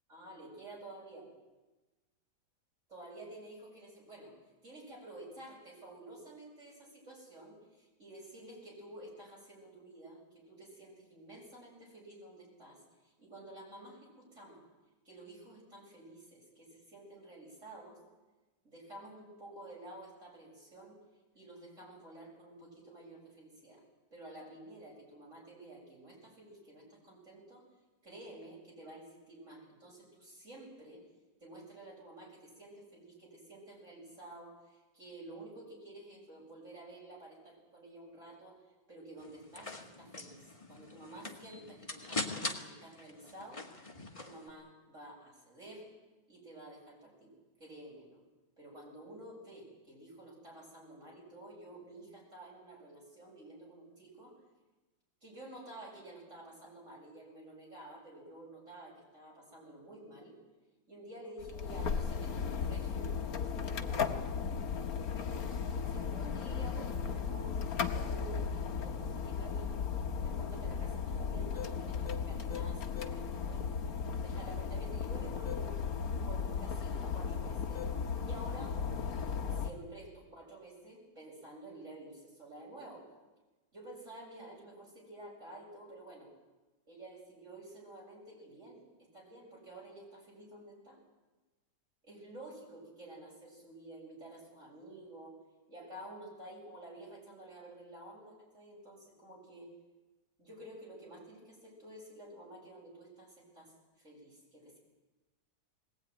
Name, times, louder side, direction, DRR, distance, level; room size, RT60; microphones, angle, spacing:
voice 1, 0.1-1.3 2.9-4.3 4.6-14.6 15.0-18.0 18.6-21.0 21.3-23.8 24.1-27.6 28.0-31.0 31.4-38.6 38.9-43.7 44.2-45.9 46.3-47.3 47.6-48.2 48.6-54.3 55.2-60.4 60.9-63.1 63.5-64.3 65.1-65.5 65.9-69.7 70.2-77.9 78.2-78.8 79.5-83.1 83.7-86.3 86.9-91.0 92.0-95.3 95.7-99.7 100.4-103.7 104.0-104.8, right 1 dB, 35° right, -3 dB, 7.7 m, -51 dB
sound 1, 39.2-44.5, left 2 dB, 15° left, 1.7 m, -42 dB
sound 2, 61.4-79.7, left 6 dB, 50° left, 1.5 m, -36 dB
20.5 x 19.5 x 9.4 m, 1.2 s
omnidirectional pair, 2.1 m